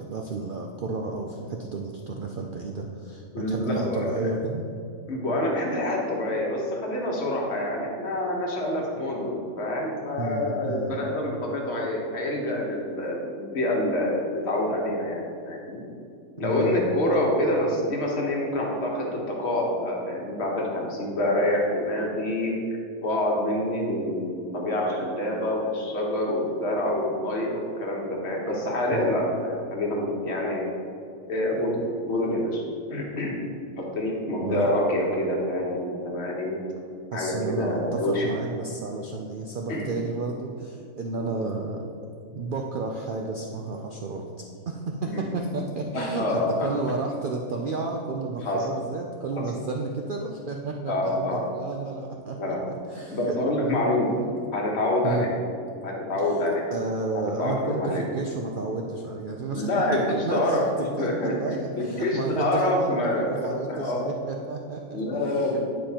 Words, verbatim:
بقى في القرى او في الحتت المتطرفه البعيده، بتحب لا الحياه الطبيعيه وكده؟ وانا بحب الحياه الطبيعيه، بس خلينا صراحه يعني احنا نشأنا في مدن، فاهم؟ مم. فالبني ادم بطبيعته هي- هيلجأ لل- للبيئه اللي اتعود عليها يعني، فاهمني؟ لو ان مم. الكوره وكده، بس دي مثلا ايه ممكن احطها خطه تقاعد بقى، فاهمني؟ بعد الخمسين بقى ريح دماغي واقعد مني للطبيعه الخلابه والشجر والزرع والميه والكلام ده، فاهم؟ بس حاليا لا، فاهم؟ خلينا م- يعني إيه، مدن مدن يا باشا. حطني في منطقة والله راقية كده، فاهم انت بقى ايه؟ حاجة حاسس ان انا كده اتفق روشة. معاك، بس علشان ايه سبب تاني برضو، ان انا بكره حاجة اسمها حشرات. حتى كل اه. ما رحت للطبيعة، كل ما حصل الحرار زاد، كل ما حصل. الزن كتر. اه حاجة اه لا لا لا. اه. بس اقول لك معلومة، هتتعود مم. عليها، هتتعود عليها، آه، انا هتتأقلم كنت في عليها. الجيش وما اتعودتش عليها دي لا الجيش ده ناس قرف. بتتكلم. ما الجيش انا ده كنت في قرف المركب ما ما اتعودتش عليها. لا لا لا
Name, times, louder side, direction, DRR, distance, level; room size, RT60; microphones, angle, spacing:
voice 1, 0.0-4.6 10.2-11.0 16.4-16.8 28.9-29.1 34.4-34.7 37.1-41.9 42.3-44.2 44.7-53.8 54.2-54.3 55.0-55.3 56.7-59.7 60.1-65.6, right 3 dB, 85° right, 1 dB, 0.4 m, -32 dB
voice 2, 3.3-4.2 5.1-14.2 14.4-15.8 16.4-22.6 23.0-30.6 31.3-32.6 32.9-33.4 33.8-36.6 37.1-38.3 39.7-40.0 41.1-41.4 45.0-45.3 45.9-46.5 48.4-48.7 49.4-49.5 50.9-51.5 52.4-52.6 53.1-54.1 54.5-55.3 55.8-56.6 57.1-58.0 59.5-61.4 61.8-64.1 64.9-65.6, left 1 dB, 50° left, -1 dB, 1.4 m, -27 dB
10.0 x 5.2 x 2.9 m, 2.5 s
omnidirectional pair, 1.5 m